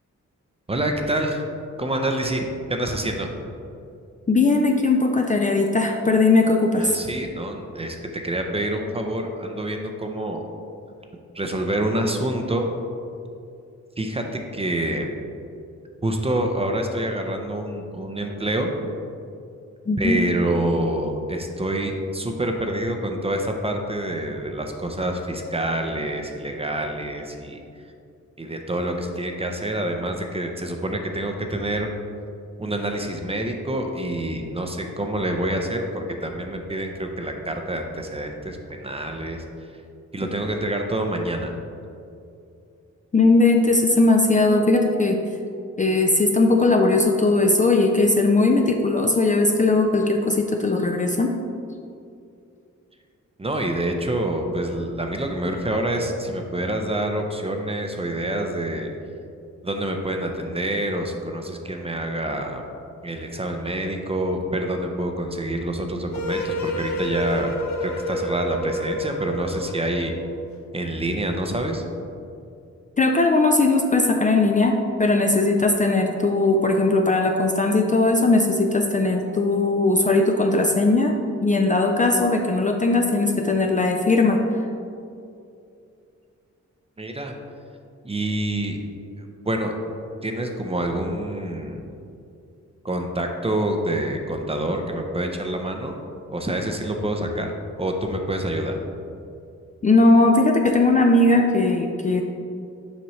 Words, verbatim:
Hola, ¿qué tal? ¿Cómo andas, Lizzy? ¿Qué andas haciendo? Bien, aquí un poco atareadita, pero dime qué ocupas. Sí, no, es que te quería pedir un favor. Ando viendo cómo resolver un asunto. Fíjate que justo ahora estoy agarrando un, un empleo, Ujú. pero estoy súper perdido con toda esa parte de, de las cosas fiscales y legales y, y de todo lo que se tiene que hacer, además de que se supone que tengo que tener un análisis médico y no sé cómo le voy a hacer porque también me piden creo que la carta de antecedentes penales y lo tengo que entregar todo mañana. No inventes, es demasiado. Fíjate que eh, sí está un poco laborioso todo eso y hay que ser muy meticuloso. Ya ves que luego cualquier cosita te lo regresan. No, y de hecho, pues a mí lo que me urge ahora es si me pudieras dar opciones o ideas de dónde me pueden atender o si conoces quién me haga el examen médico, ver dónde puedo conseguir los otros documentos, porque ahorita ya creo que está cerrada la presidencia, pero no sé si hay en línea, ¿no sabes? Creo que algunos sí los puedes sacar en línea, pero necesitas tener tu, por ejemplo, para la constancia y todo eso, necesitas tener tu usuario y tu contraseña. Y en dado caso de que no lo tengas, tienes que tener la de firma. Mira, y bueno, ¿tienes como algún contacto de contador que me pueda echar la mano? O sea, ese sí lo puedo sacar o tú me puedes ayudar. No, fíjate que tengo una amiga que, que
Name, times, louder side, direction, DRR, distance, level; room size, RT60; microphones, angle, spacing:
voice 1, 0.7-1.4 1.8-3.3 6.8-10.5 11.3-12.7 14.0-14.2 14.5-15.1 16.0-18.7 20.0-27.8 28.4-31.9 32.6-39.4 39.7-39.8 40.1-41.5 53.4-58.9 59.6-62.6 63.0-70.1 70.7-71.8 87.0-87.3 88.0-88.8 89.4-89.7 90.2-92.0 92.8-96.0 96.3-97.5 97.8-98.8, right 1 dB, 20° right, 3 dB, 0.5 m, -27 dB
voice 2, 4.3-7.0 19.9-20.2 43.1-45.2 45.8-51.3 73.0-81.1 81.4-84.4 99.8-102.2, left 2 dB, 25° left, 2 dB, 0.4 m, -19 dB
sound 1, 66.1-70.4, left 1 dB, 70° left, 0.8 m, -29 dB
7.1 x 5.2 x 3.1 m, 2.5 s
wide cardioid pair, 105°, 29 cm